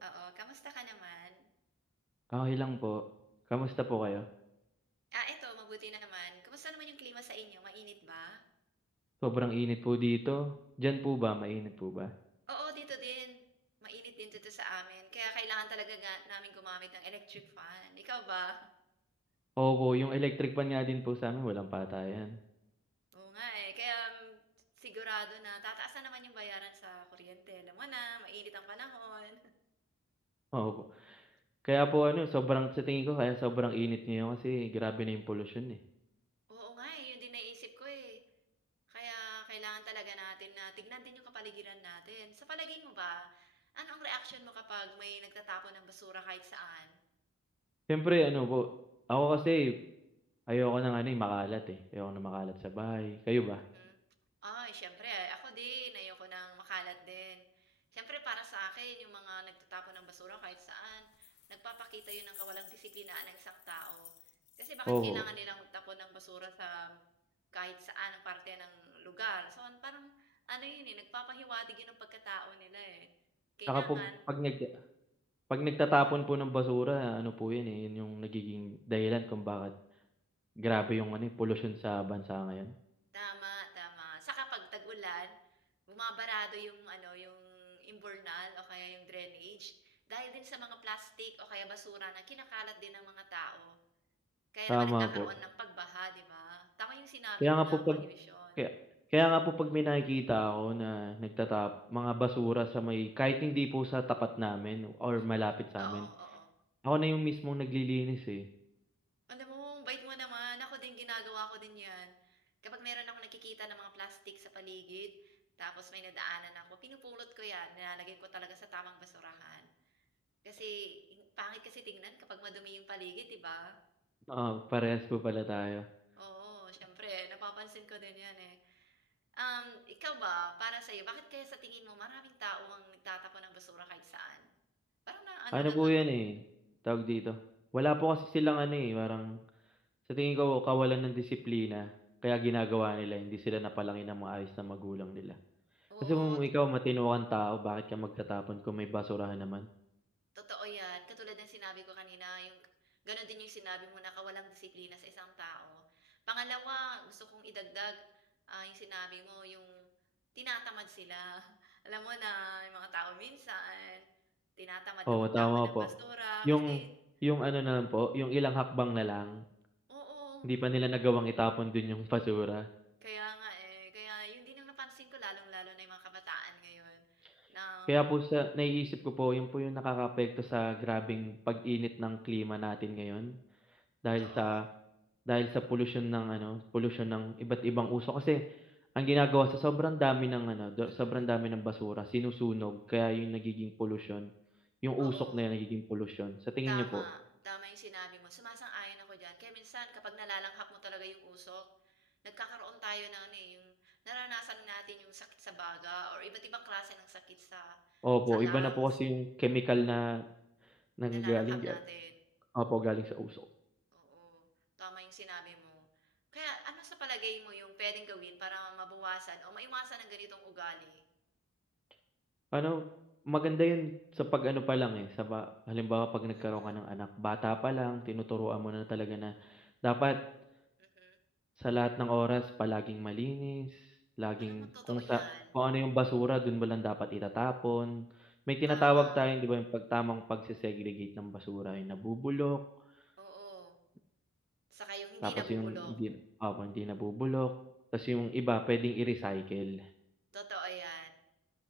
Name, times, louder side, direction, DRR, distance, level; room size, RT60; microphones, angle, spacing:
voice 1, 0.0-1.4 5.1-8.4 12.5-13.4 13.8-18.6 23.1-24.4 24.8-29.4 36.5-38.2 38.9-47.0 53.7-54.0 54.4-57.4 57.9-64.1 64.6-67.0 67.5-73.1 73.6-74.2 83.1-85.4 85.9-93.8 94.5-98.6 105.2-106.5 109.3-119.7 120.4-123.8 126.2-128.9 129.4-134.5 135.1-136.0 145.9-146.4 150.3-152.7 153.0-158.0 158.5-159.9 160.4-164.0 164.6-166.9 169.9-170.5 173.0-178.0 184.2-184.6 190.9-191.2 195.0-195.4 196.7-201.7 202.2-208.8 211.1-212.1 213.9-214.5 214.8-215.9 216.3-221.0 226.3-226.7 230.8-231.2 234.4-235.5 238.7-239.2 243.2-243.8 244.7-245.9 250.3-251.2, right 5 dB, 45° right, 8 dB, 1.1 m, -44 dB
voice 2, 2.3-3.0 3.5-4.3 9.2-10.5 10.8-12.1 19.6-22.4 30.5-31.3 31.6-35.8 47.9-48.7 49.1-49.8 50.5-53.6 64.9-65.2 73.7-74.8 75.5-79.7 80.6-82.7 94.7-95.3 97.4-98.1 98.6-98.8 99.1-106.1 106.8-108.5 124.3-125.9 135.5-136.4 136.8-137.4 137.7-139.4 140.1-141.9 142.2-145.4 146.0-149.7 165.1-165.9 166.4-166.8 167.2-169.4 170.4-172.7 177.9-183.4 184.0-184.7 185.3-188.6 189.0-194.3 194.8-197.0 208.0-210.2 211.0-211.8 212.5-213.4 222.5-222.9 223.3-230.3 231.6-235.3 235.5-242.7 245.2-246.1 246.4-247.6 247.9-249.9, equal, 5° right, 6 dB, 0.4 m, -33 dB
sound 1, 59.9-60.0 60.3-60.6 60.9-65.1, left 12 dB, 50° left, 1.2 m, -52 dB
13.5 x 10.5 x 3.0 m, 0.84 s
head